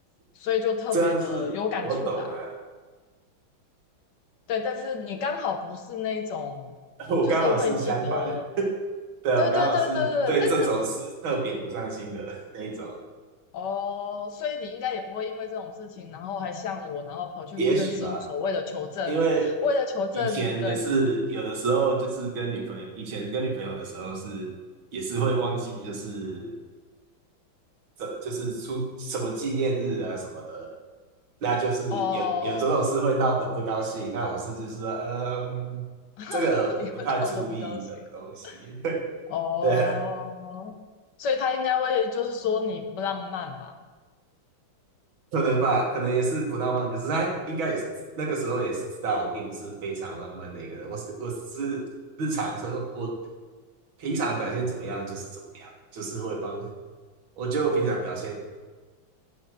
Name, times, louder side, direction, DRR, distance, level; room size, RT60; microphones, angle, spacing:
voice 1, 0.4-2.3 4.5-6.8 7.3-8.5 9.4-10.7 13.5-19.2 19.6-20.8 31.9-32.7 36.2-38.1 38.4-38.6 39.3-40.8 41.2-43.8, left 6 dB, 65° left, 6 dB, 1.3 m, -30 dB
voice 2, 0.9-1.5 1.8-2.5 7.0-8.8 9.2-10.0 10.3-13.0 17.6-18.2 19.1-19.6 20.1-24.5 24.9-26.6 28.0-30.7 31.4-35.8 36.3-36.8 37.0-39.1 39.6-40.0 45.3-47.9 48.2-51.9 52.2-53.2 54.0-55.3 55.5-56.7 57.4-58.3, right 3 dB, 80° right, 1 dB, 2.4 m, -28 dB
9.9 x 8.0 x 6.2 m, 1.4 s
omnidirectional pair, 2.2 m